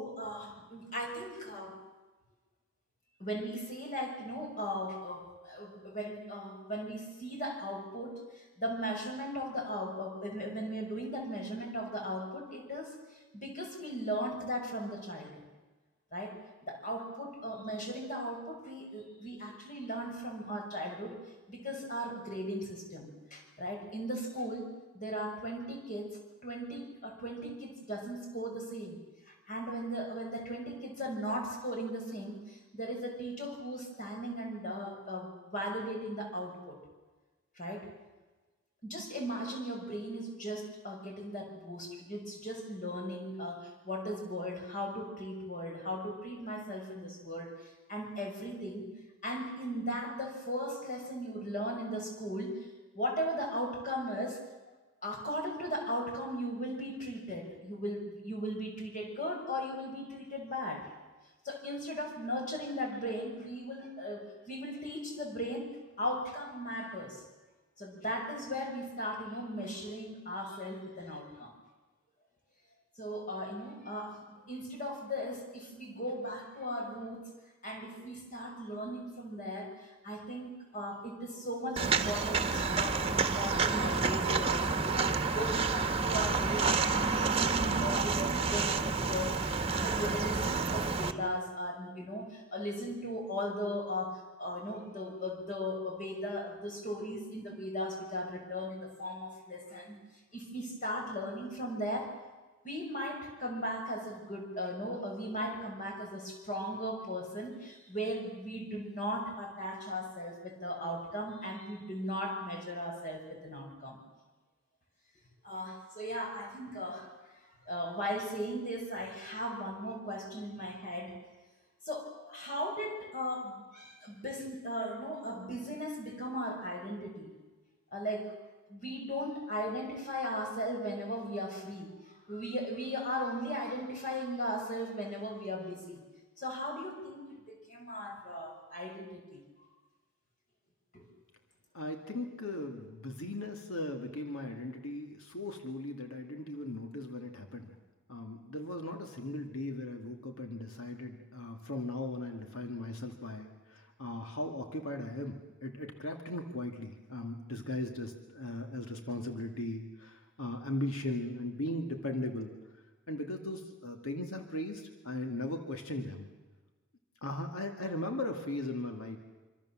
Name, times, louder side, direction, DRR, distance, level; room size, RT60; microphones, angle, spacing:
voice 1, 0.0-1.8 3.2-15.4 16.1-21.2 21.5-29.0 29.2-36.8 37.6-37.9 38.8-48.9 49.2-52.7 52.9-54.4 55.0-60.9 61.4-67.2 67.8-71.5 73.0-77.3 77.6-100.0 100.3-102.2 102.6-114.0 115.4-121.3 121.8-127.3 127.9-128.4 128.7-136.0 136.4-139.4 140.9-141.1, equal, 40° left, 2 dB, 6.5 m, -38 dB
Walk footsteps, 81.8-91.1, right 4 dB, 25° right, 1.4 m, -29 dB
voice 2, 141.7-147.8 148.1-162.5 163.1-166.3 167.2-169.2, left 1 dB, 85° left, 5 dB, 2.3 m, -38 dB
26.5 x 26.0 x 7.5 m, 1.2 s
head